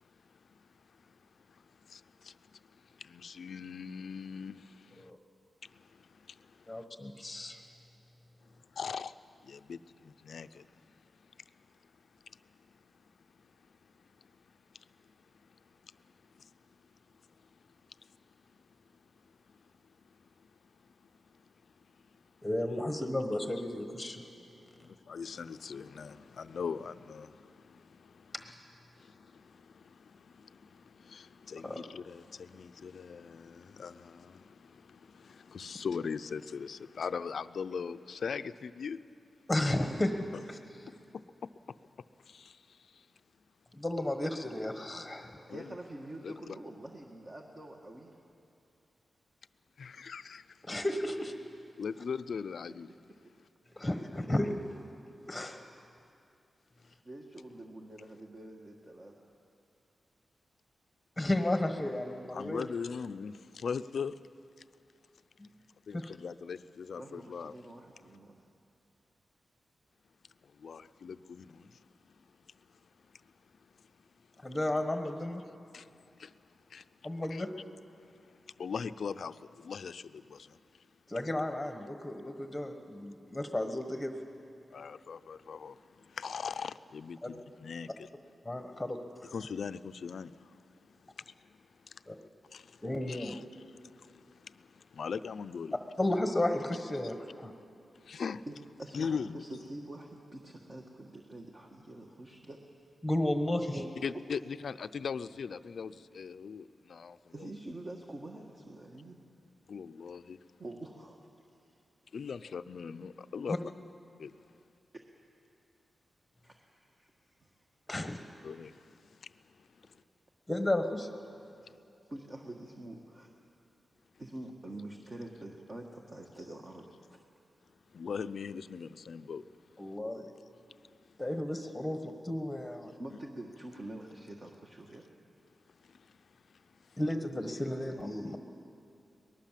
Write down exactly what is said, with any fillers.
Misschien... Absence. Je bent niet naked. Yeah, what's the number? I sent it to the question. I just sent it to it now. I know, I know. Take uh, me through that, take me through that. Uh, Sorry, said to this. I don't have the little shag if you knew. ضل ما بيغسل يا اخ. يا اخي انا في الميوت ده كله والله الاب ده وحوي. Let's go to the عادي. ليش شغل البني انا خلي بالي انت الان. ما انا شيء يعني. عمري what I think congratulations, this is our first live. والله كلك كوين وش. هذا عن عمك ده. عمك ده. والله كلاب هاوس والله ده شغل بس. لكن عن عن دوك دوك جو نرفع الزول ده كيف؟ ارفع ارفع ارفع فوق. يبي هيك. عن خرط. يكون سوداني يكون سوداني. ما عليك يا منقول والله حسه واحد خش بس تصيب واحد بيتفقد كل الرجل حقيقة خش ده قول والله دي كان I think that was a seal I think that was uh, no ايش شنو ناس كوبات سودانيين قول والله والله الا ان شاء الله الله فين ده خش خش احمد اسمه اسمه المشترك في الفايت بتاع انستغرام والله مين اسمه on the same boat والله تعرفوا بس حروف مكتوبة يعني ما بتقدر تشوف اللي انا خشيتها تخشوا فيها اللي انت ترسلها لين الله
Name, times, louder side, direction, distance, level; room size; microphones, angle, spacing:
voice 1, 3.1-4.6 8.8-9.1 9.5-9.8 10.3-10.5 24.8-27.3 31.1-34.3 35.5-39.0 45.5-45.8 46.2-46.6 49.8-50.4 51.8-52.9 62.3-63.3 63.6-64.1 65.9-67.5 70.6-71.5 75.7-75.8 76.7-76.8 77.3-77.4 78.6-79.3 79.6-80.0 80.3-80.4 84.7-85.7 86.2-87.9 89.3-90.3 92.5-92.6 93.1-93.4 94.9-95.8 98.1-98.4 98.9-99.5 104.0-106.6 106.9-107.2 109.7-110.4 112.1-113.7 114.2-114.3 118.4-118.7 127.9-129.4, left 6 dB, 65° left, 0.5 m, -39 dB
voice 2, 6.7-7.6 22.4-24.2 31.6-31.8 39.5-40.1 40.5-40.6 43.7-45.4 50.7-51.3 53.8-54.5 55.3-55.7 61.2-62.6 65.4-65.5 65.9-66.1 74.4-75.4 77.0-77.5 81.1-84.1 87.2-87.3 88.4-89.3 92.1-92.2 92.8-93.3 96.0-97.5 103.0-103.7 113.5-113.6 117.9-118.2 120.5-121.1 129.8-130.2 131.2-132.9 137.0-138.4, left 1 dB, 5° left, 1.3 m, -33 dB
voice 3, 45.3-48.2 57.0-59.3 67.0-68.5 98.4-102.6 103.7-104.1 107.3-109.2 110.6-111.2 111.6-111.7 114.9-115.0 116.4-117.1 117.4-117.6 122.1-123.4 124.2-127.2 133.0-135.1, right 1 dB, 35° right, 1.7 m, -46 dB
23.5 x 19.5 x 7.5 m
wide cardioid pair, 120°, 0 cm